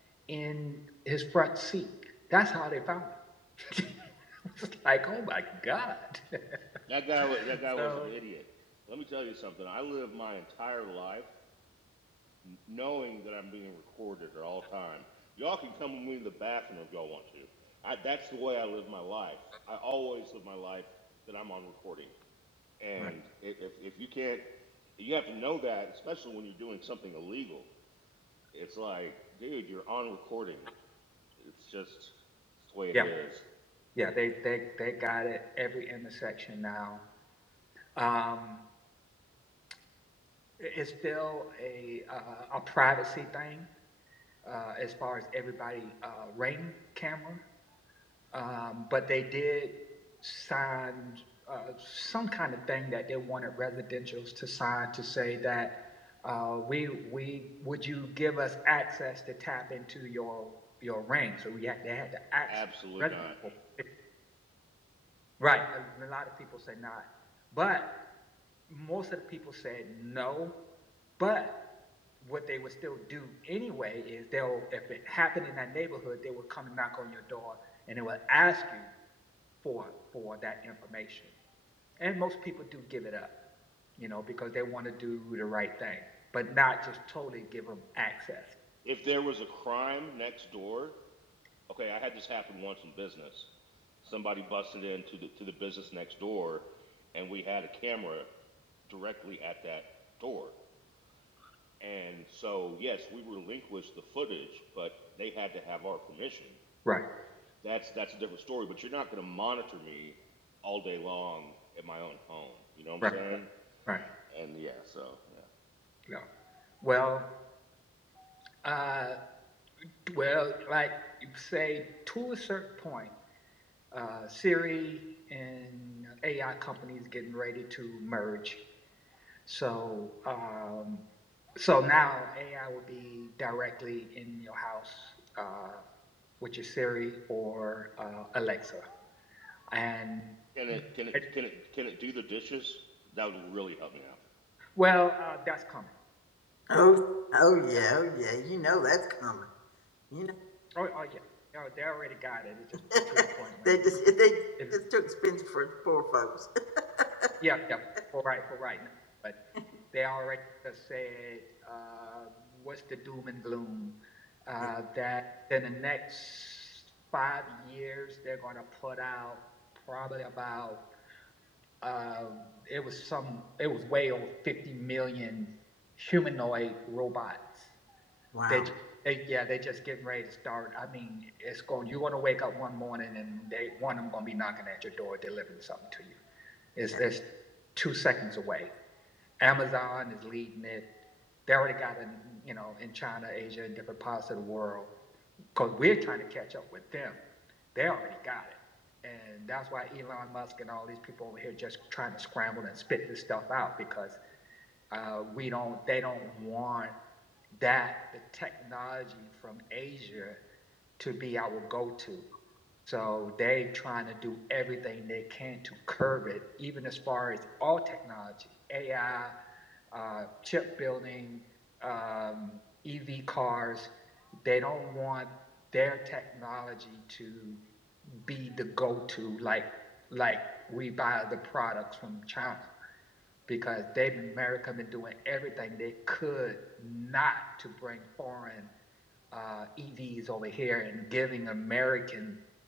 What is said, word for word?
in his front seat. That's how they found him. It's like, oh my God. That guy, was, that guy so, was an idiot. Let me tell you something. I lived my entire life knowing that I'm being recorded at all times. Y'all can come with me in the bathroom if y'all want to. I, that's the way I live my life. I always live my life that I'm on recording. And right. if, if you can't, you have to know that, especially when you're doing something illegal. It's like, dude, you're on recording. It's just it's the way it yeah. is. Yeah, they, they, they got it every intersection now. Um, it's still a, uh, a privacy thing uh, as far as everybody uh, Ring camera. Um, but they did sign uh, some kind of thing that they wanted residentials to sign to say that uh, we we would you give us access to tap into your your Ring? So we had they had to access. Absolutely not. Right. A lot of people say not, but most of the people said no. But what they would still do anyway is they'll, if it happened in that neighborhood, they would come and knock on your door and they would ask you for for that information. And most people do give it up, you know, because they want to do the right thing, but not just totally give them access. If there was a crime next door, okay, I had this happen once in business. Somebody busted into the to the business next door, and we had a camera directly at that door. And so, yes, we relinquished the footage, but they had to have our permission. Right. That's that's a different story, but you're not going to monitor me all day long at my own home. You know what I'm right. saying? Right. And yeah, so, yeah. Yeah. Well, uh, well, like you say, to a certain point, uh, Siri and A I companies getting ready to merge. So, um, so now A I will be directly in your house uh, with your Siri or uh, Alexa, and can it can it can it can it do the dishes? That would really help me out. Well, uh, that's coming. Oh, oh yeah, oh yeah. You know that's coming. You know. Oh, oh yeah. No, they already got it. It just took a point, they just they it's, it's too expensive for poor folks. yeah, yeah. For right, for right. But they already said uh, what's the doom and gloom uh, that in the next five years they're going to put out probably about uh, it was some it was way over fifty million humanoid robots. Wow. They, they, yeah, they're just getting ready to start. I mean, it's going. You're going to wake up one morning and they one of them going to be knocking at your door, delivering something to you. It's, it's two seconds away. Amazon is leading it. They already got it, you know, in China, Asia, and different parts of the world. Because we're trying to catch up with them. They already got it. And that's why Elon Musk and all these people over here just trying to scramble and spit this stuff out, because uh, we don't, they don't want that, the technology from Asia to be our go-to. So they're trying to do everything they can to curb it, even as far as all technology, A I, uh, chip building, um, E V cars. They don't want their technology to be the go-to like like we buy the products from China, because they've America been doing everything they could not to bring foreign uh, E Vs over here and giving American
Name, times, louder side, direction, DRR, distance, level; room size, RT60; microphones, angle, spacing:
voice 1, 0.3-1.9 2.3-3.1 3.6-6.6 7.2-8.1 23.0-23.1 32.9-33.1 34.0-37.0 38.0-38.6 40.6-43.7 44.4-47.4 48.3-49.7 50.2-55.7 56.2-60.5 60.8-62.5 63.0-63.1 63.4-63.5 65.4-67.1 67.5-67.9 68.7-70.5 71.2-71.5 72.2-77.6 77.9-78.9 79.6-81.2 82.0-83.3 84.0-86.0 86.3-88.5 101.4-101.5 106.8-107.0 113.0-113.1 113.9-114.1 116.1-116.3 116.8-117.2 118.2-119.2 119.8-120.9 121.2-123.1 123.9-125.0 125.3-128.6 129.3-131.0 131.5-135.8 136.4-140.3 140.7-140.8 144.6-145.9 150.7-151.2 151.5-152.8 153.4-153.7 154.6-154.7 157.4-157.8 158.1-158.9 159.2-159.3 159.9-160.4 160.6-165.2 165.5-166.8 167.1-169.4 169.9-170.8 171.1-171.3 171.8-175.5 176.0-177.7 178.5-178.7 179.0-187.2 187.8-188.7 189.4-191.1 191.5-194.9 195.6-197.2 197.7-198.5 199.0-206.9 207.6-207.9 208.3-210.4 211.0-212.2 212.9-218.3 218.7-221.4 221.8-222.6 222.8-223.9 224.3-225.3 225.7-227.6 228.0-229.6 230.1-230.4 230.7-233.0 233.5-238.7 239.3-242.3, left 1 dB, ahead, 8 dB, 1.4 m, -35 dB
voice 2, 6.9-8.4 8.9-11.3 12.4-15.0 15.4-19.4 19.7-20.9 21.3-22.1 22.8-24.5 25.0-27.6 28.5-30.7 31.4-32.1 32.7-33.3 62.5-63.3 88.8-91.0 91.7-93.5 94.0-96.7 97.1-98.3 98.9-99.9 100.2-100.5 101.8-106.6 107.6-110.2 110.6-113.4 113.8-113.9 114.3-115.5 140.6-142.9 143.1-144.2, right 2 dB, 25° right, 10 dB, 0.7 m, -39 dB
voice 3, 146.7-147.0 147.3-149.5 150.1-150.3 152.9-153.3 153.6-154.4 154.7-156.3 156.8-157.3 159.5-159.6 164.6-164.7 178.3-178.6 186.9-187.0, left 3 dB, 55° left, 7 dB, 1.1 m, -26 dB
20.0 x 18.0 x 8.0 m, 1.0 s
head